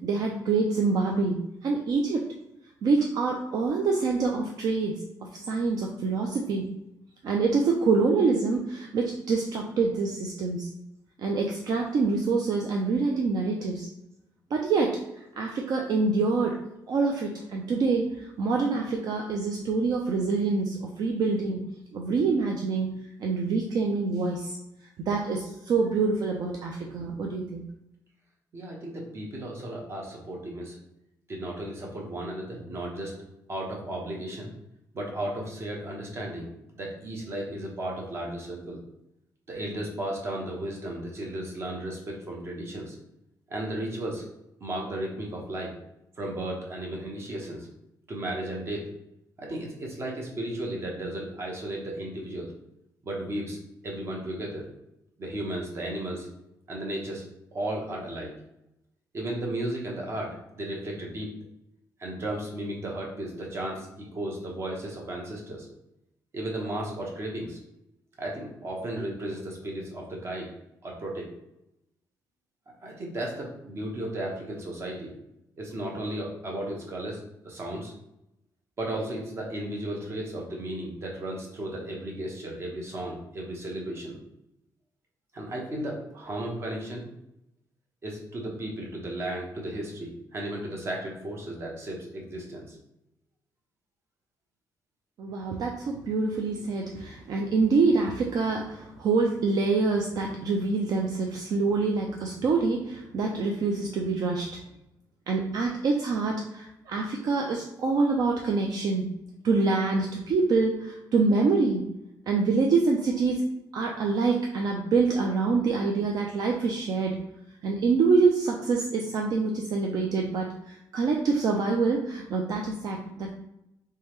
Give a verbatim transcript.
They had Great Zimbabwe and Egypt, which are all the center of trades, of science, of philosophy. And it is the colonialism which disrupted these systems and extracting resources and rewriting narratives. But yet, Africa endured all of it, and today, modern Africa is a story of resilience, of rebuilding, of reimagining, and reclaiming voice. That is so beautiful about Africa. What do you think? Yeah, I think the people also are are supportive. Means they not only support one another, not just out of obligation, but out of shared understanding that each life is a part of larger circle. The elders pass down the wisdom, the children learn respect from traditions, and the rituals mark the rhythmic of life, from birth and even initiations to marriage and death. I think it's, it's like a spiritually that doesn't isolate the individual, but weaves everyone together. The humans, the animals, and the natures all are alike. Even the music and the art, they reflect a deep, and drums mimic the heartbeats, the chants echoes the voices of ancestors. Even the mask or cravings, I think, often represents the spirits of the guide or protect. I I think that's the beauty of the African society. It's not only a- about its colors, the sounds, but also it's the individual threads of the meaning that runs through the every gesture, every song, every celebration. And I feel the hum connection is to the people, to the land, to the history, and even to the sacred forces that shapes existence. Wow, that's so beautifully said. And indeed, Africa holds layers that reveal themselves slowly like a story that refuses to be rushed. And at its heart, Africa is all about connection to land, to people, to memory. And villages and cities are alike and are built around the idea that life is shared. And individual success is something which is celebrated, but collective survival, now that is sac- that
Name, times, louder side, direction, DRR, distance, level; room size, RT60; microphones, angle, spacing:
voice 1, 0.0-2.2 2.8-5.0 5.4-6.7 7.2-10.7 11.2-13.9 14.5-15.0 15.4-16.6 16.9-21.6 21.9-22.9 23.2-24.6 25.0-27.7 95.2-104.5 105.3-109.1 109.4-111.9 112.3-113.4 113.7-117.2 117.6-123.3, right 4 dB, 60° right, 0 dB, 0.5 m, -26 dB
voice 2, 28.5-30.8 31.3-33.2 33.5-34.5 34.9-36.5 36.7-38.8 39.5-43.0 43.5-44.2 44.6-45.7 46.2-47.7 48.1-48.9 49.4-52.5 53.0-54.7 55.2-56.3 56.7-57.2 57.5-58.3 59.1-61.3 62.0-65.7 66.3-67.6 68.2-70.5 70.8-71.3 72.8-75.1 75.6-77.9 78.8-84.2 85.3-87.1 88.0-92.8, right 1 dB, 35° right, -1 dB, 1.0 m, -34 dB
3.4 x 3.3 x 3.2 m, 0.86 s
cardioid pair, 150°, 7 cm